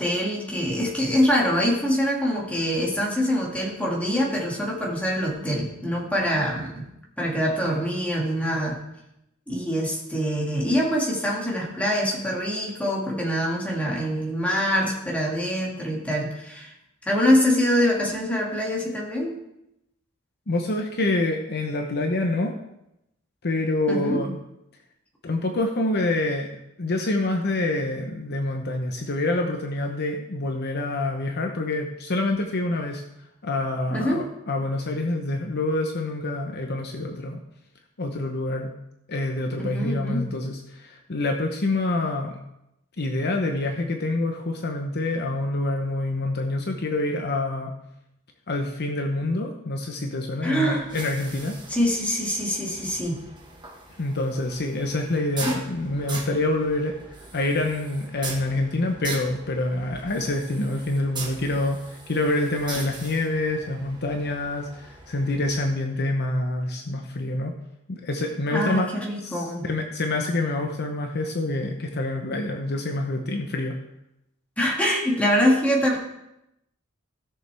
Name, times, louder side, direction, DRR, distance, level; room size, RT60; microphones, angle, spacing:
voice 1, 0.0-6.8 7.2-8.8 9.5-16.7 17.0-19.3 23.9-24.2 33.9-34.2 39.6-40.2 50.4-50.8 51.7-53.2 68.5-69.6 74.6-76.0, equal, 5° left, -3 dB, 2.2 m, -24 dB
voice 2, 20.5-22.6 23.4-24.4 25.2-26.5 26.8-33.0 33.4-37.4 38.0-38.7 39.1-42.4 43.0-47.7 48.5-51.6 54.0-57.0 57.3-67.5 67.9-68.9 69.2-73.8, left 2 dB, 50° left, 3 dB, 0.9 m, -26 dB
sound 1, 50.8-65.7, right 2 dB, 20° right, 1.5 m, -39 dB
17.0 x 6.7 x 3.4 m, 0.85 s
head